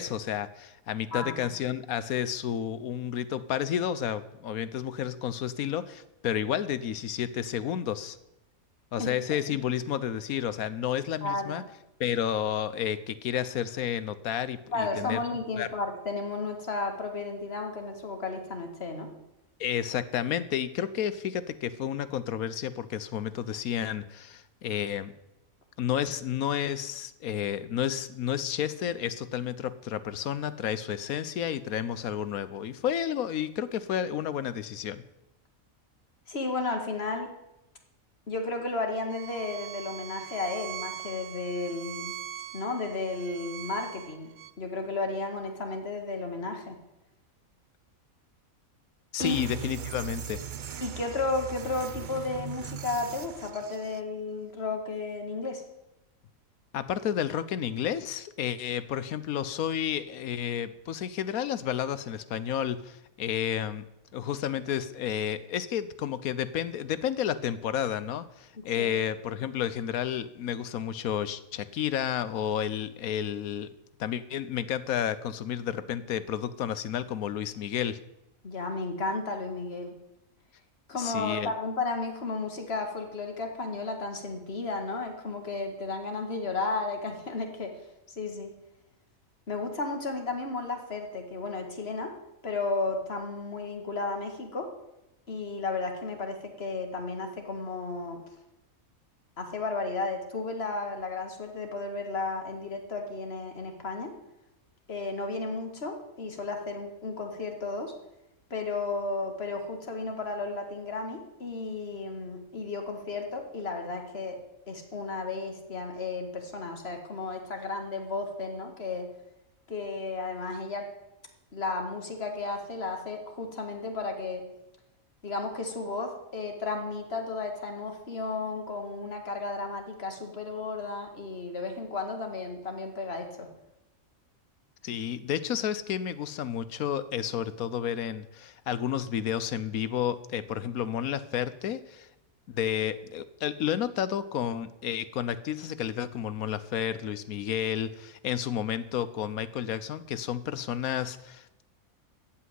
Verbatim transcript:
o sea, a mitad de Ah, canción hace su, un grito parecido, o sea, obviamente es mujeres con su estilo, pero igual de diecisiete segundos. O sea, ese simbolismo de decir, o sea, no es la misma, claro, pero eh, que quiere hacerse notar y, y claro, somos tener Linkin lugar. Park, tenemos nuestra propia identidad aunque nuestro vocalista no esté, ¿no? Exactamente, y creo que fíjate que fue una controversia porque en su momento decían, eh, no es, no es, eh, no es, no es Chester, es totalmente otra persona, trae su esencia y traemos algo nuevo. Y fue algo, y creo que fue una buena decisión. Sí, bueno, al final yo creo que lo harían desde, desde el homenaje a él, más que desde el, ¿no? Desde el marketing. Yo creo que lo harían honestamente desde el homenaje. Sí, ¿Y, definitivamente. y qué otro, qué otro tipo de música te gusta, aparte del rock en inglés? Aparte del rock en inglés, eh, por ejemplo, soy, eh, pues en general las baladas en español, eh, justamente es, eh, es que como que depende, depende de la temporada, ¿no? Sí. Eh, por ejemplo, en general me gusta mucho Shakira o el, el, también me encanta consumir de repente producto nacional como Luis Miguel. Ya, me encanta Luis Miguel. Sí, Como el- también para mí es como música folclórica española tan sentida, ¿no? Es como que te dan ganas de llorar, hay canciones que... Sí, sí. Me gusta mucho a mí también Mon Laferte, que bueno, es chilena, pero está muy vinculada a México y la verdad es que me parece que también hace como... hace barbaridades. Tuve la, la gran suerte de poder verla en directo aquí en, en España. Eh, no viene mucho y suele hacer un, un concierto o dos, pero, pero justo vino para los Latin Grammy y, y dio conciertos y la verdad es que es una bestia en persona, o sea, es como estas grandes voces, ¿no? Que, que además ella, la música que hace, la hace justamente para que, digamos que su voz eh, transmita toda esta emoción con una carga dramática súper gorda y de vez en cuando también, también pega esto. Sí, de hecho, ¿sabes qué me gusta mucho? Eh, sobre todo ver en algunos videos en vivo, eh, por ejemplo, Mon Laferte, de, eh, lo he notado con, eh, con artistas de calidad como Mon Laferte, Luis Miguel, en su momento con Michael Jackson, que son personas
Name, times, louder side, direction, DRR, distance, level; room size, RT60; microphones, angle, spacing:
voice 1, 0.0-8.2 8.9-11.6 12.0-15.2 15.6-15.7 19.6-25.1 25.8-35.0 49.1-50.4 56.7-63.8 64.1-73.7 74.0-78.0 81.0-81.5 134.8-142.1 142.5-151.6, left 10 dB, 80° left, 15 dB, 1.2 m, -31 dB
voice 2, 1.1-1.5 9.0-9.1 11.2-11.6 14.7-19.1 36.3-37.3 38.3-42.1 42.5-44.3 44.6-46.8 49.2-49.4 50.8-55.6 68.8-68.9 78.4-79.9 80.9-87.8 88.1-88.5 89.5-92.1 92.4-94.7 95.3-98.2 99.4-104.1 104.9-107.9 108.5-114.4 114.7-119.1 119.7-120.9 121.5-124.5 125.2-133.5, left 3 dB, 45° left, 4 dB, 2.2 m, -33 dB
Bowed string instrument, 39.1-44.5, right 13 dB, 80° right, 1.2 m, -42 dB
sound 1, 49.2-54.0, right 8 dB, 55° right, 0.5 m, -40 dB
14.5 x 5.8 x 9.5 m, 0.89 s
omnidirectional pair, 1.5 m